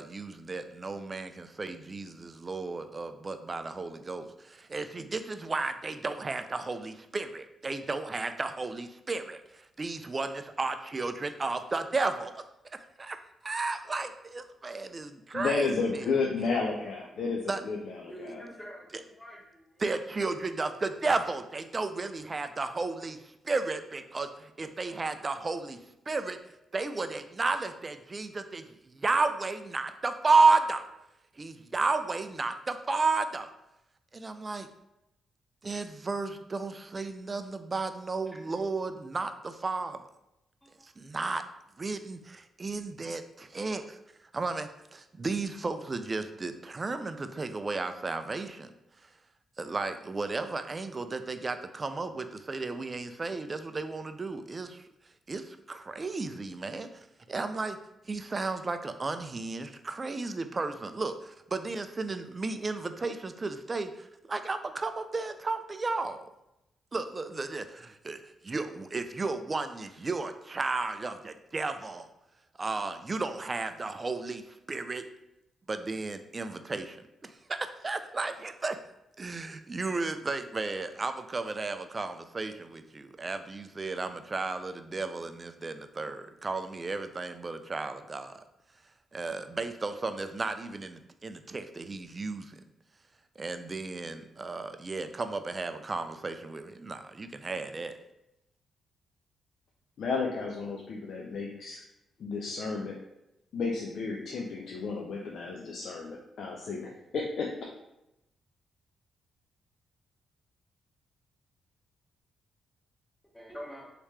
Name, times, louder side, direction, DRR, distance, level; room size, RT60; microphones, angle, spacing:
voice 1, 0.0-12.4 12.7-16.1 17.5-17.6 18.9-19.0 19.8-25.8 26.1-26.4 26.7-30.8 31.3-33.5 34.1-34.7 35.6-40.0 40.8-41.4 41.8-44.0 44.3-48.7 49.0-49.1 49.6-54.9 55.3-57.8 58.0-66.3 66.9-72.1 72.6-75.0 75.7-78.8 79.2-88.4 89.1-92.6 93.4-98.0, right 3 dB, 35° right, 9 dB, 0.3 m, -33 dB
voice 2, 15.3-18.5 100.0-101.8 102.2-103.0 103.5-107.8, left 4 dB, 70° left, -1 dB, 0.4 m, -32 dB
voice 3, 18.0-19.8 113.3-113.9, equal, 15° left, -4 dB, 1.4 m, -45 dB
3.1 x 2.9 x 3.3 m, 0.88 s
supercardioid pair, 60°, 0 cm